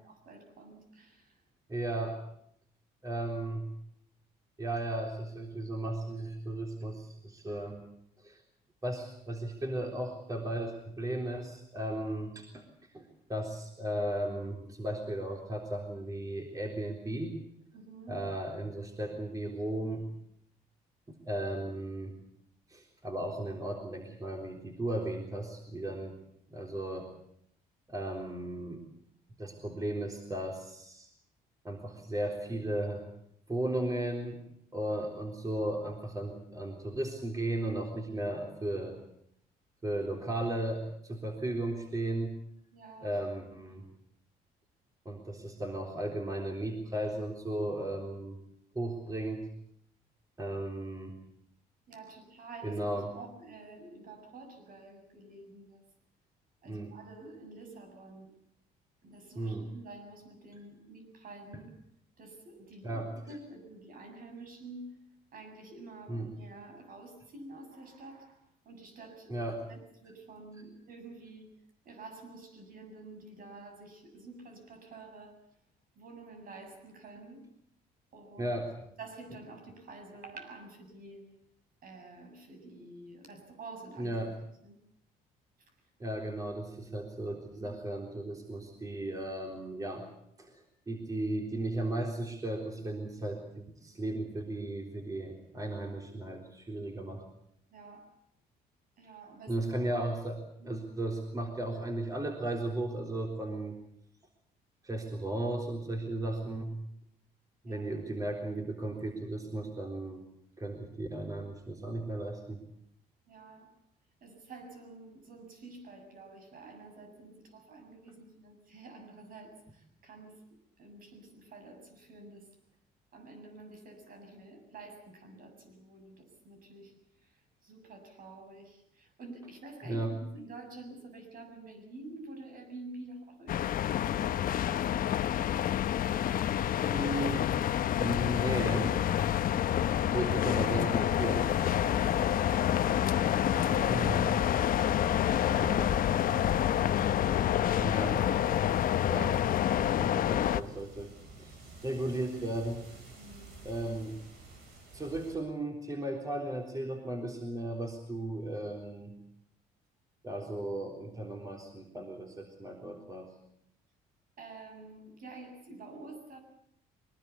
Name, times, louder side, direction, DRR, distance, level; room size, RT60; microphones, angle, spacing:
voice 1, 0.0-1.4 17.7-18.3 42.7-43.2 43.5-43.6 51.9-55.8 56.6-58.4 59.0-61.8 62.2-65.0 65.3-69.4 69.7-71.5 71.9-75.5 76.0-77.5 78.1-78.5 79.0-81.3 81.8-84.3 84.6-84.8 85.7-85.8 86.2-86.3 87.6-87.8 97.7-98.1 99.0-99.9 100.6-100.8 107.6-108.0 113.3-113.7 114.2-120.4 120.8-122.5 123.1-135.7 141.8-142.3 143.5-146.8 153.2-153.7 164.4-166.4, right 2 dB, 55° right, 6 dB, 7.4 m, -49 dB
voice 2, 1.7-2.2 3.0-3.7 4.6-7.8 8.2-8.4 8.8-12.6 12.9-17.4 18.1-20.1 21.1-22.2 22.7-26.2 26.5-27.1 27.9-28.8 29.4-31.1 31.6-33.0 33.5-34.4 34.7-39.0 39.8-42.4 43.0-43.9 45.1-48.4 48.8-49.5 50.4-51.2 52.6-53.1 56.7-57.0 59.4-59.7 62.8-63.1 66.1-66.3 69.3-69.7 78.4-78.7 84.0-84.3 86.0-90.1 90.4-97.2 99.5-103.8 104.8-106.8 107.6-110.3 110.6-112.6 129.8-130.1 136.9-137.6 138.0-139.0 140.1-141.5 143.9-144.2 147.7-148.3 149.1-151.1 151.4-152.9 153.6-154.2 154.9-159.2 160.2-163.3, right 1 dB, 20° right, 2 dB, 3.8 m, -35 dB
sound 1, 133.5-150.6, left 11 dB, 55° left, 1.0 m, -28 dB
sound 2, 141.2-155.3, right 3 dB, 75° right, 7.9 m, -50 dB
23.0 x 19.5 x 8.3 m, 0.71 s
cardioid pair, 110°, 17 cm